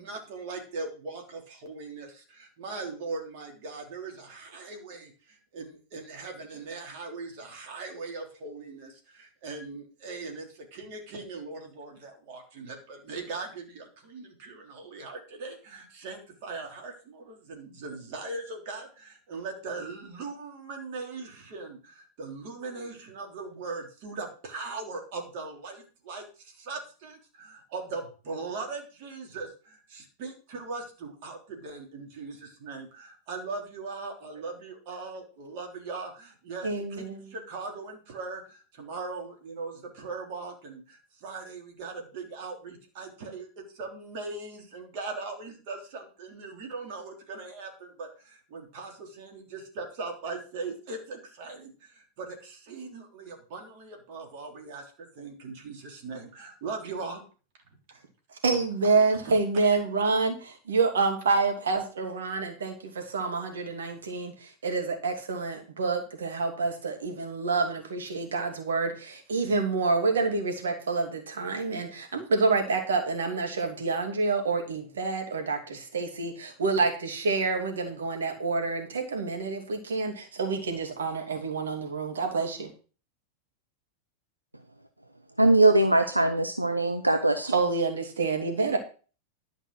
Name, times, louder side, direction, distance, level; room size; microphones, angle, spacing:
voice 1, 0.0-57.2 57.9-58.0 59.2-59.3, right 3 dB, 45° right, 3.5 m, -40 dB
voice 2, 36.6-37.3 58.4-82.7 87.4-88.8, right 4 dB, 65° right, 2.5 m, -28 dB
voice 3, 85.4-87.5, right 2 dB, 85° right, 0.8 m, -21 dB
11.5 x 5.4 x 6.2 m
figure-of-eight pair, 90°, 0 cm